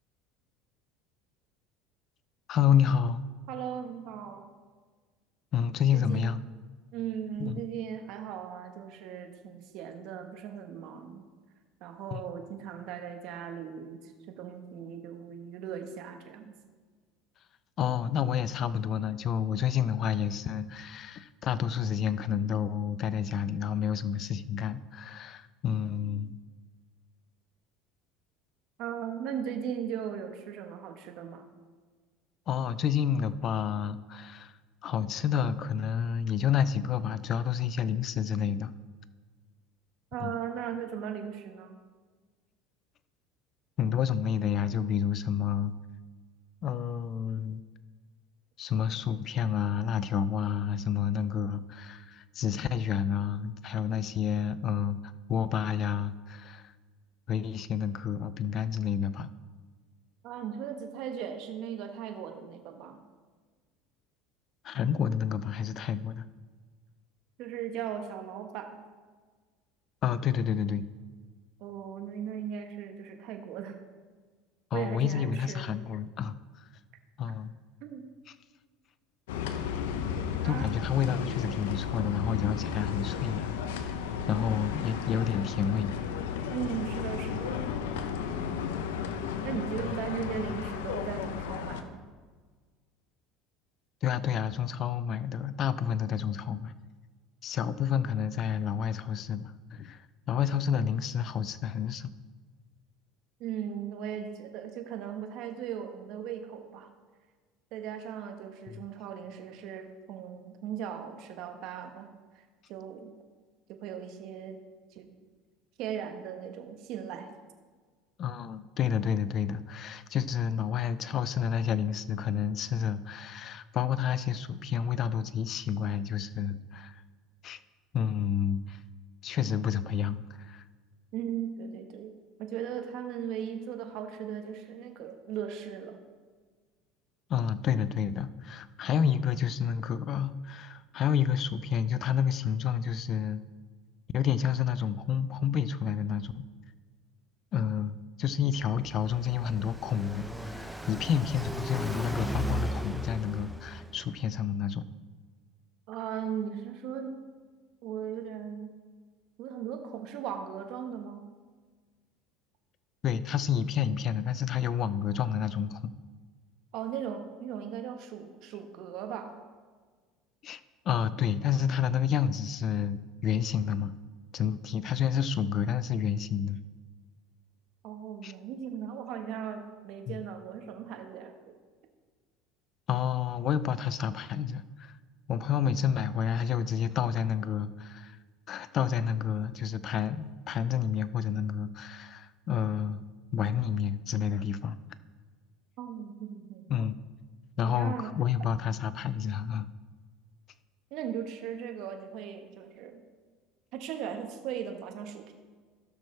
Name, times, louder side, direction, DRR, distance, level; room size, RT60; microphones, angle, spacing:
voice 1, 2.5-3.2 5.5-6.4 7.4-7.6 12.1-12.2 17.8-26.4 32.5-34.5 34.8-38.7 40.2-40.3 43.8-45.8 46.6-47.6 48.6-55.0 55.3-56.7 57.3-59.3 64.6-66.3 70.0-70.9 74.7-76.4 77.2-77.5 80.4-84.0 84.3-86.0 94.0-96.7 97.4-102.1 108.7-108.8 118.2-127.0 127.4-127.6 127.9-128.8 129.2-130.6 137.3-143.4 144.1-146.5 147.5-154.9 163.0-165.9 170.4-170.6 170.9-173.9 174.3-176.6 178.2-178.3 180.1-180.2 182.9-184.9 185.3-188.2 188.5-193.0 193.3-194.8 196.7-196.9 197.6-199.7, left 8 dB, 45° left, 14 dB, 0.5 m, -29 dB
voice 2, 3.5-4.5 5.9-6.3 6.9-11.2 11.8-16.5 28.8-31.5 40.1-41.7 60.2-63.0 67.4-68.8 71.6-73.8 74.7-75.8 77.8-78.1 80.0-80.7 86.5-87.6 89.4-92.0 103.4-106.9 107.7-112.1 112.7-113.2 113.7-114.6 114.9-115.1 115.8-117.3 131.1-136.0 155.9-157.2 157.8-158.7 159.4-161.3 166.7-169.4 177.8-181.6 195.8-196.7 197.6-198.1 200.9-203.0 203.7-205.3, right 8 dB, 65° right, 6 dB, 1.2 m, -38 dB
sound 1, 79.3-91.8, left 7 dB, 90° left, 0.7 m, -34 dB
Car passing by, 148.6-154.1, right 1 dB, ahead, 0.7 m, -36 dB
16.5 x 6.2 x 3.3 m, 1.5 s
supercardioid pair, 100°, 0 cm